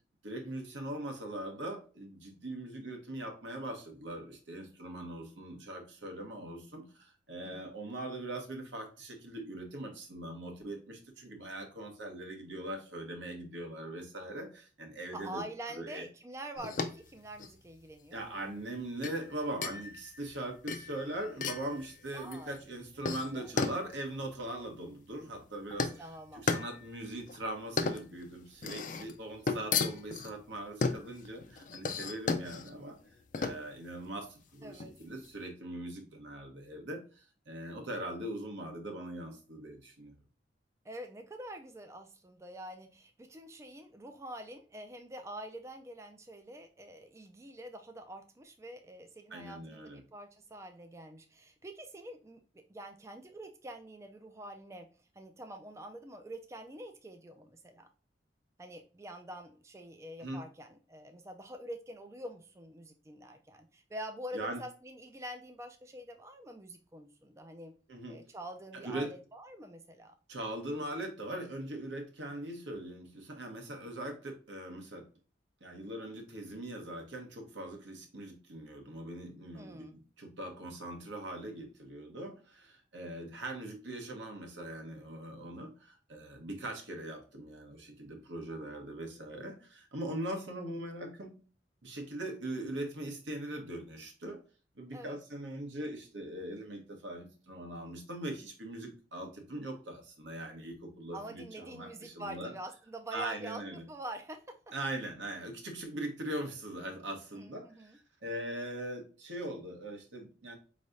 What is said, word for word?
Direkt müzisyen olmasalar da e, ciddi bir müzik üretimi yapmaya başladılar. İşte enstrüman olsun, şarkı söyleme olsun. Ee, onlar da biraz beni farklı şekilde üretim açısından motive etmişti. Çünkü bayağı konserlere gidiyorlar, söylemeye gidiyorlar vesaire. Yani evde de Ailende böyle kimler var peki? Kimler müzikle ilgileniyor? ya annemle babam, hani ikisi de şarkı söyler. Babam işte Aa, birkaç enstrüman da çalar. Ev notalarla doludur. Hatta biraz tamam. Türk sanat müziği travmasıyla büyüdüm. Sürekli on saat, on beş saat maruz kalınca hani severim yani ama e, inanılmaz tutkulu bir Evet. şekilde sürekli müzik dönerdi evde. E, o da herhalde uzun vadede bana yansıdı diye düşünüyorum. Evet, ne kadar güzel aslında. Yani bütün şeyin, ruh halin e, hem de aileden gelen şeyle e, ilgiyle daha da artmış ve e, senin Aynen hayatının da öyle. bir parçası haline gelmiş. Peki senin m- yani kendi üretkenliğine ve ruh haline, hani tamam onu anladım ama üretkenliğine etki ediyor mu mesela? Hani bir yandan şey e, Hı. yaparken e, mesela daha üretken oluyor musun müzik dinlerken? Veya bu arada Yani mesela senin ilgilendiğin başka şey de var mı müzik konusunda? Hani hı hı. e, çaldığın Ya bir üret alet var mı mesela? Çaldığım alet de var. Önce üretkenliği söyleyeyim istiyorsan. Yani mesela özellikle e, mesela yani yıllar önce tezimi yazarken çok fazla klasik müzik dinliyordum. O beni bilmiyorum, Hmm. bir- çok daha konsantre hale getiriyordu. E, her müzikte yaşamam mesela yani o- onu. E, birkaç kere yaptım yani o şekilde projelerde vesaire. Ama ondan sonra bu merakım bir şekilde ü- üretme isteğine de dönüştü. Ve birkaç Evet. sene önce işte e, elime ilk defa enstrüman almıştım ve hiçbir müzik altyapım yoktu aslında. Yani ilkokulda Ama flüt dinlediğin çalmak müzik var tabii. dışında. Aslında bayağı bir Aynen öyle. altyapı var. Aynen, aynen. Küçük küçük biriktiriyormuşsunuz a- Hı hı aslında. hı. Ee, şey oldu e, işte yani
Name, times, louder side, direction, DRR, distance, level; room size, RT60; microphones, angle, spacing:
voice 1, 0.2-15.4 15.8-16.1 18.1-40.2 49.3-50.0 60.2-60.4 64.3-64.6 67.9-68.2 68.8-69.1 70.3-75.0 75.6-91.3 91.8-94.4 94.8-102.5 103.1-103.8 104.7-110.6, right 1 dB, 80° right, 3 dB, 1.2 m, -41 dB
voice 2, 15.1-18.3 22.1-22.6 23.3-23.5 26.0-26.4 34.6-34.9 40.8-52.4 52.7-57.9 58.6-67.7 68.1-70.1 79.6-80.0 94.9-95.2 101.1-104.4 107.3-108.0, right 1 dB, 15° right, 6 dB, 0.3 m, -46 dB
sound 1, 16.6-35.4, left 4 dB, 45° left, 0.4 m, -36 dB
4.6 x 3.2 x 2.6 m, 0.37 s
head